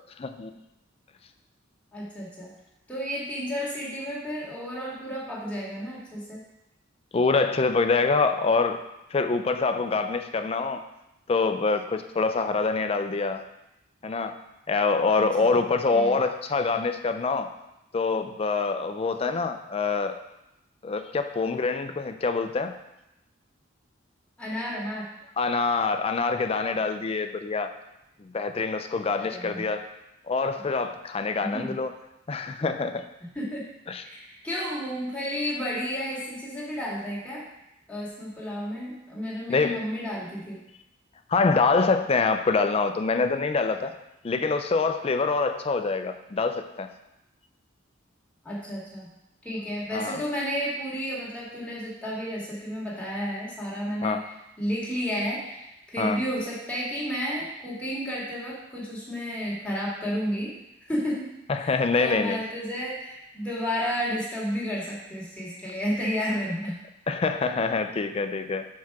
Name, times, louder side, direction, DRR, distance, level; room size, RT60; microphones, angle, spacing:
voice 1, 0.2-0.6 7.1-8.8 9.1-10.8 11.3-13.5 14.0-14.4 14.7-17.5 17.9-20.2 20.8-22.8 25.4-27.7 28.2-29.9 30.3-31.9 32.3-33.0 33.9-34.0 39.5-39.8 41.3-43.9 44.2-46.9 49.9-50.2 54.0-54.3 56.0-56.2 61.5-62.4 67.1-68.7, left 4 dB, 30° left, 8 dB, 0.4 m, -25 dB
voice 2, 1.9-2.5 2.9-6.4 15.1-15.6 15.9-16.1 24.4-25.1 29.2-29.7 31.4-31.7 33.3-33.7 34.0-37.5 37.9-40.6 48.4-49.1 49.4-54.3 54.6-60.5 60.9-61.3 61.5-66.8, equal, 5° left, -6 dB, 1.8 m, -32 dB
4.7 x 4.7 x 5.9 m, 0.89 s
head